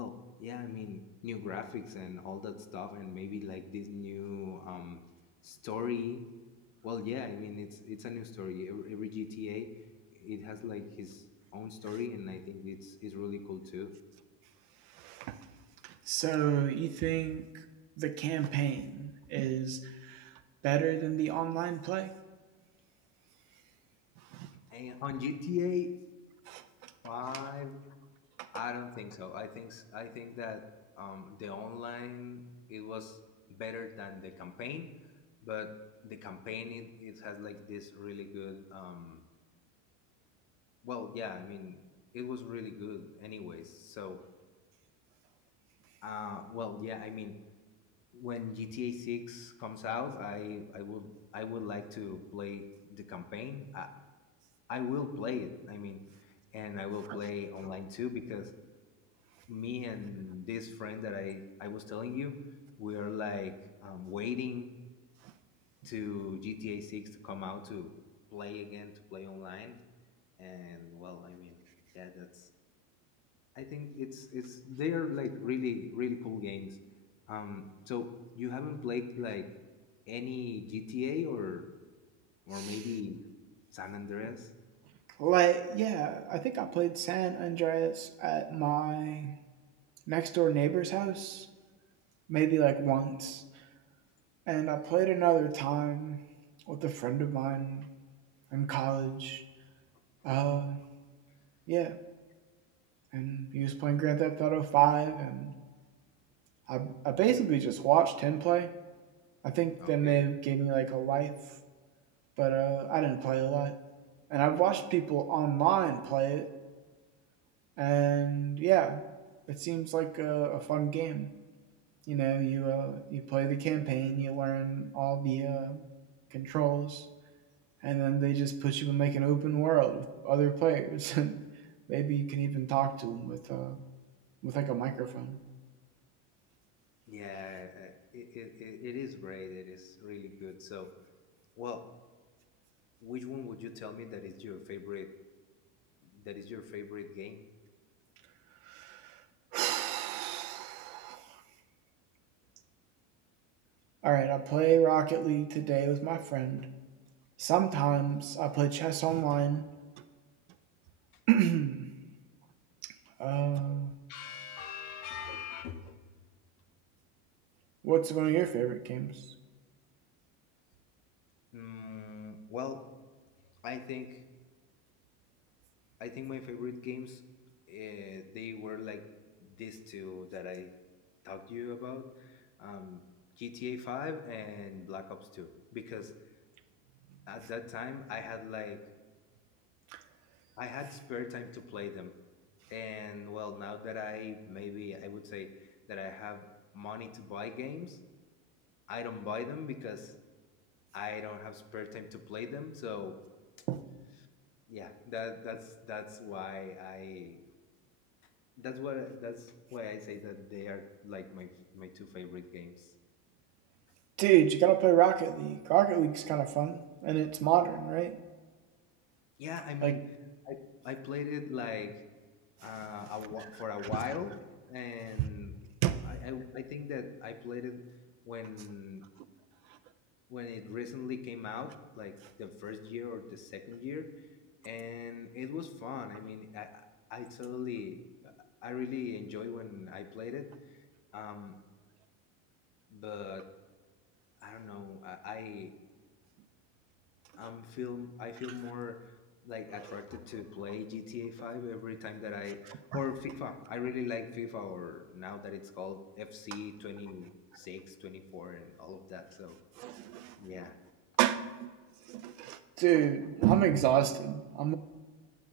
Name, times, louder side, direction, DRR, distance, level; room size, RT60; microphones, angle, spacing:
voice 1, 0.0-5.0 5.4-6.2 6.8-9.7 10.1-11.2 11.5-13.9 24.7-25.9 27.0-27.8 28.5-30.7 31.0-32.4 32.7-33.2 33.5-34.9 35.4-35.7 36.0-39.2 40.8-41.8 42.1-44.2 46.0-47.4 48.1-53.9 54.7-56.0 56.5-58.5 59.5-62.4 62.8-63.5 63.8-64.7 65.8-67.9 68.3-69.8 70.4-71.6 71.9-72.5 73.5-76.8 77.3-78.1 78.3-79.5 80.1-81.7 82.5-83.2 83.7-84.5 109.8-110.2 137.1-140.9 141.6-141.8 143.0-145.1 146.1-147.4 164.1-166.0 171.5-172.8 173.6-174.2 176.0-177.2 177.7-179.0 179.4-180.7 181.2-183.0 183.4-186.1 187.3-188.8 190.6-192.1 192.7-195.5 195.9-196.5 196.7-198.0 198.9-200.1 200.9-203.2 204.7-207.4 208.6-212.9 219.4-220.0 220.4-222.0 222.6-224.4 224.7-225.5 226.1-227.8 228.3-229.0 230.3-234.3 234.6-236.8 237.1-238.0 238.2-238.3 238.6-240.5 241.1-241.6 242.9-243.5 244.4-245.7 247.4-249.0 249.4-259.6 260.4-260.7, left 7 dB, 80° left, 10 dB, 0.8 m, -40 dB
voice 2, 15.0-15.4 15.8-17.6 18.0-20.3 20.6-22.1 24.3-24.5 26.5-26.9 57.1-57.2 82.5-82.8 84.2-84.3 85.2-89.3 90.1-91.5 92.3-93.4 94.5-96.2 96.7-97.9 98.5-99.4 100.2-100.8 101.7-102.0 103.1-105.5 106.7-108.7 109.4-111.3 112.4-113.8 114.3-116.5 117.8-119.0 119.5-121.3 122.1-125.8 126.3-127.1 127.8-131.4 131.9-133.8 134.4-135.4 148.7-149.2 149.5-151.4 154.0-156.7 157.4-159.6 161.3-161.9 162.8-162.9 163.2-164.0 167.8-169.3 189.9-190.0 203.7-203.8 214.2-218.2 219.8-220.0 222.6-222.7 223.8-224.0 225.2-225.3 225.8-226.0 229.2-229.3 247.4-247.5 249.8-250.0 252.9-253.0 259.8-260.7 261.2-261.7 262.1-264.8, right 11 dB, 70° right, 10 dB, 0.5 m, -29 dB
11.0 x 8.2 x 2.3 m, 1.4 s
cardioid pair, 160°, 37 cm